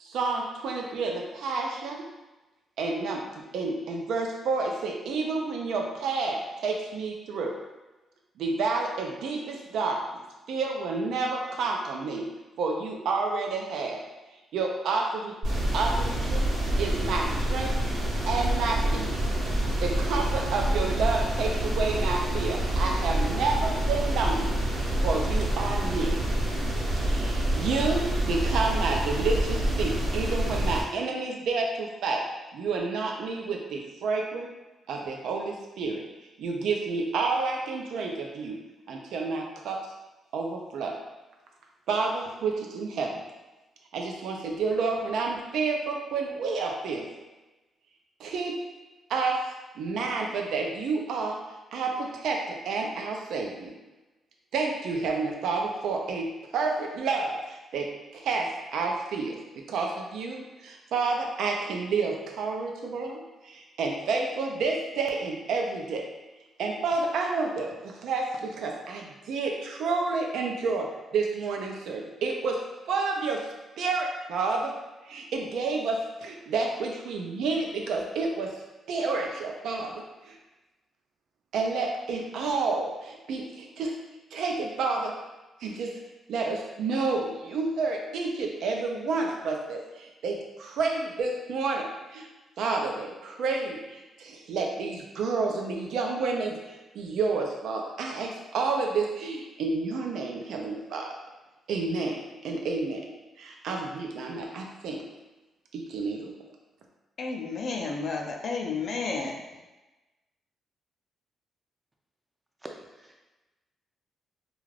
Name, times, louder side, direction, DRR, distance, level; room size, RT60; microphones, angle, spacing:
voice 1, 0.0-2.1 2.8-7.5 8.4-10.2 10.5-12.3 12.6-14.0 14.5-15.3 15.7-16.4 16.8-17.8 18.3-19.2 19.8-24.5 25.0-26.2 27.0-32.2 32.5-34.5 34.9-36.0 36.4-38.6 38.9-39.8 40.3-41.0 41.9-43.2 43.9-47.1 48.2-48.6 49.1-51.4 51.7-53.7 54.5-57.9 58.1-59.4 59.7-66.1 66.6-72.6 72.9-73.4 73.8-74.7 75.1-78.5 78.9-79.9 80.2-80.4 81.5-84.0 84.3-85.1 85.6-86.0 86.3-92.3 92.6-101.1 101.7-103.1 103.4-105.0 105.7-106.3, right 4 dB, 80° right, 1 dB, 0.4 m, -30 dB
Rain - Rpg, 15.4-30.8, right 1 dB, 65° right, 0.8 m, -27 dB
voice 2, 107.2-109.4, left 4 dB, 55° left, 1 dB, 0.4 m, -31 dB
voice 3, 112.6-113.2, right 1 dB, 10° right, 1 dB, 0.4 m, -44 dB
2.4 x 2.3 x 3.2 m, 1.1 s
cardioid pair, 125°, 0 cm